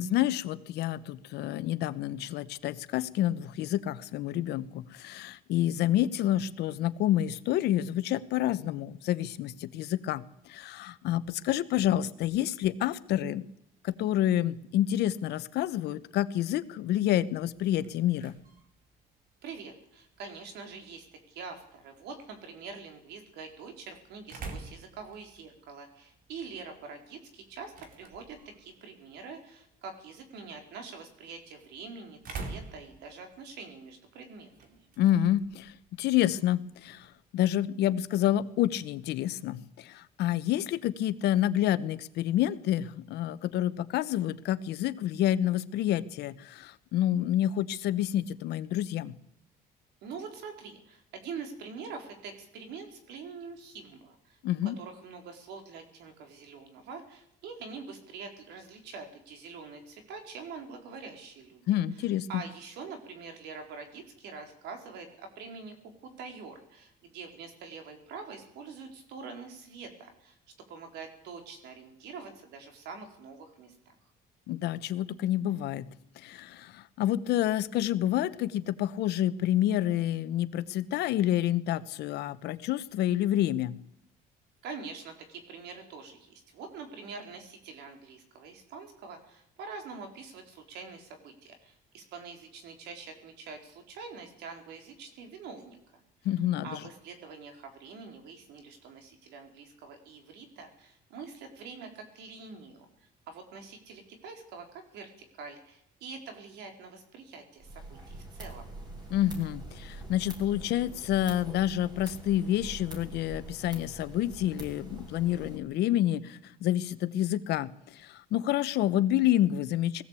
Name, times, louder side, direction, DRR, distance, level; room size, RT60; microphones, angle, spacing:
voice 1, 0.0-10.2 10.5-13.5 13.8-18.4 35.0-35.7 36.0-37.1 37.3-49.1 54.4-54.8 61.7-62.4 74.5-75.8 76.2-83.8 96.2-96.8 109.1-117.7 118.0-120.0, left 12 dB, 80° left, 13 dB, 1.1 m, -28 dB
wooden door opening and closing, 17.4-37.3, right 4 dB, 55° right, 3.9 m, -49 dB
voice 2, 19.4-34.9 50.0-65.8 66.0-70.4 70.7-73.9 84.6-95.8 96.6-108.6, right 5 dB, 80° right, 5 dB, 4.6 m, -45 dB
sound 1, 107.6-115.6, right 2 dB, 25° right, 6.4 m, -45 dB
20.0 x 16.0 x 8.5 m, 0.75 s
cardioid pair, 110°, 17 cm